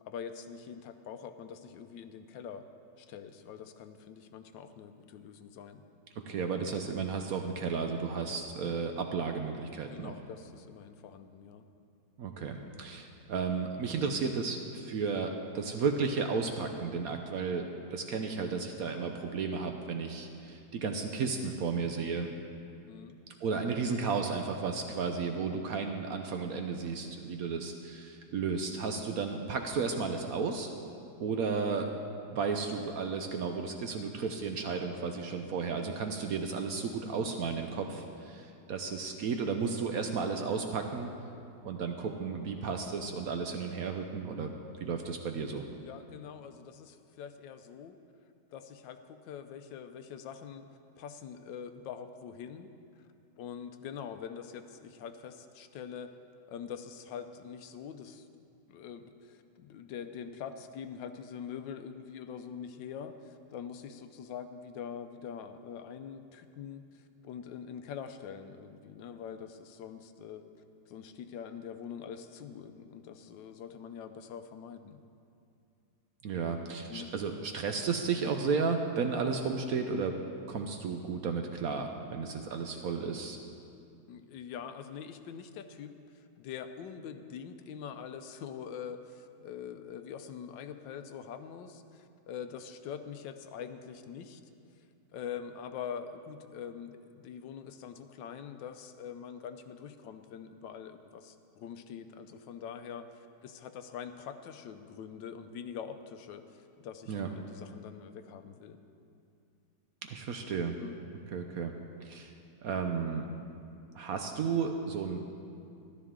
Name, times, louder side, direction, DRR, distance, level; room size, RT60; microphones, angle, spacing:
voice 1, 0.0-2.6 3.0-5.8 8.2-8.4 9.9-11.6 22.9-23.2 42.3-42.7 45.8-48.0 48.5-52.7 53.0-53.1 53.4-56.1 56.5-58.3 58.7-75.0 76.9-77.1 84.1-94.4 94.8-94.9 95.1-108.8 110.7-111.0, left 7 dB, 85° left, 9 dB, 1.3 m, -44 dB
voice 2, 6.3-10.1 12.2-22.3 23.4-30.7 31.2-31.9 32.3-41.1 41.6-44.6 44.8-45.6 76.2-80.1 80.5-83.4 107.1-107.3 110.1-110.8 111.3-111.8 112.0-112.3 112.6-113.3 113.9-115.2, right 5 dB, 65° right, 5 dB, 1.0 m, -33 dB
13.0 x 12.0 x 3.7 m, 2.5 s
omnidirectional pair, 2.0 m